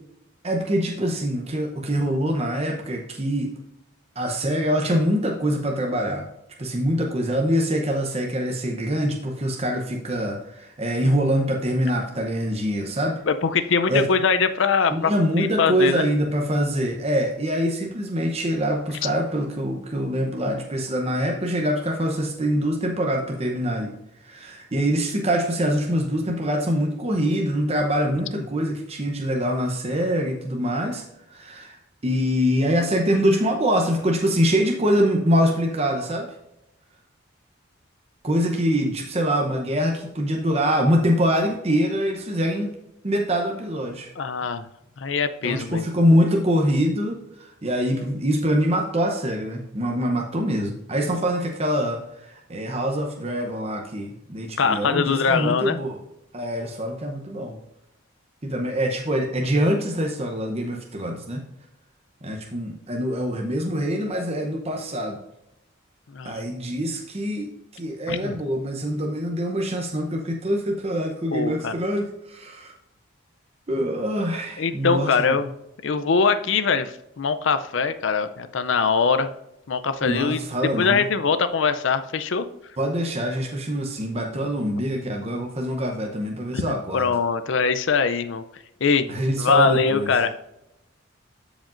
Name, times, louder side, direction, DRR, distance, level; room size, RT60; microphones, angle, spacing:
voice 1, 0.4-3.5 4.2-6.3 6.6-13.2 13.9-14.1 14.9-23.9 24.2-31.0 31.3-36.3 38.2-42.7 43.0-44.1 45.4-56.0 56.3-57.6 58.4-61.4 62.2-65.2 66.2-72.7 73.7-75.4 80.0-81.0 82.8-87.1 89.1-90.1, equal, 30° right, 1 dB, 0.8 m, -24 dB
voice 2, 13.3-16.1 19.0-19.1 28.3-28.4 44.2-44.7 45.0-45.9 54.6-55.8 66.1-66.5 68.1-68.4 71.3-71.8 74.6-75.5 75.8-79.3 79.7-80.4 80.8-82.5 86.5-86.6 86.9-88.4 88.8-89.0 89.4-90.3, left 5 dB, 65° left, 11 dB, 0.5 m, -22 dB
13.0 x 5.1 x 2.6 m, 0.86 s
head